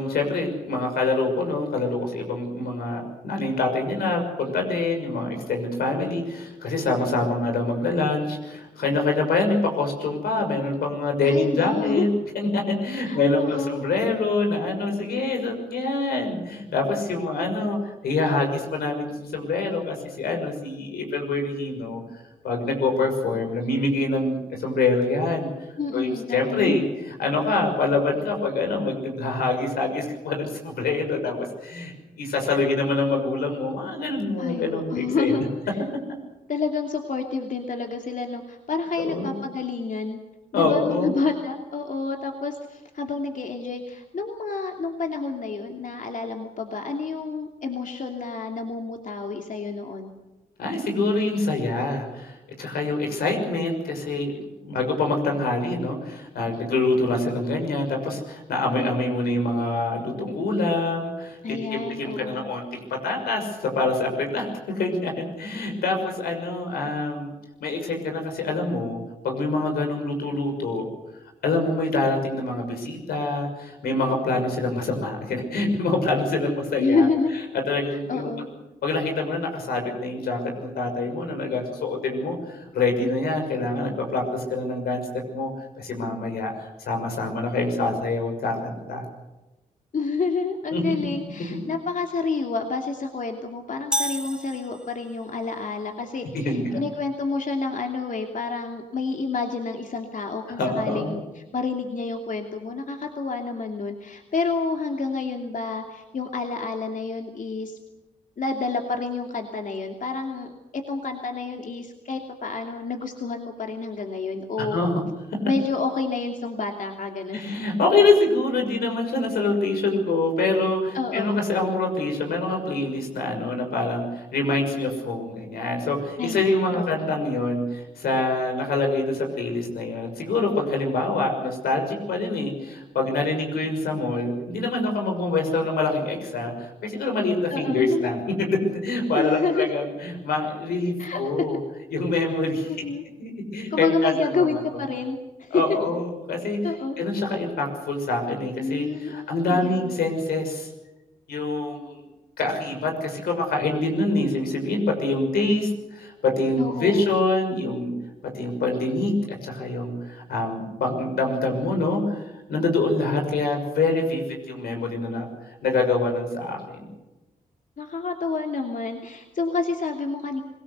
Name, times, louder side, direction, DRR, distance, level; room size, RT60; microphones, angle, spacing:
voice 1, 0.0-12.1 12.3-22.0 22.4-25.5 25.9-26.8 27.2-35.3 39.0-39.3 40.5-41.2 50.6-54.3 54.6-65.1 65.4-67.3 67.6-69.0 69.2-70.9 71.4-77.1 77.7-78.3 78.8-85.5 85.8-89.1 90.7-90.8 91.5-91.6 96.3-96.8 100.6-101.2 114.6-114.9 115.3-115.4 117.3-141.6 141.9-142.7 143.2-144.6 145.5-146.0 146.3-146.6 147.0-150.7 151.3-152.0 152.4-157.9 158.2-166.8, left 3 dB, 90° left, 4 dB, 6.2 m, -25 dB
voice 2, 11.2-12.2 13.0-13.8 25.8-26.9 34.4-35.5 36.5-40.2 40.5-50.1 61.4-62.5 76.8-77.3 77.9-78.5 89.9-107.8 108.4-114.8 115.4-117.6 120.9-121.4 126.2-127.1 137.5-138.1 139.1-139.7 141.0-141.5 142.3-143.0 143.7-145.8 146.6-147.0 148.6-149.9 156.6-157.1 167.8-170.4, left 4 dB, 60° left, 4 dB, 2.8 m, -29 dB
sound 1, 93.9-95.3, right 1 dB, 5° right, 0.9 m, -30 dB
26.0 x 18.0 x 8.1 m, 1.0 s
cardioid pair, 60°, 15 cm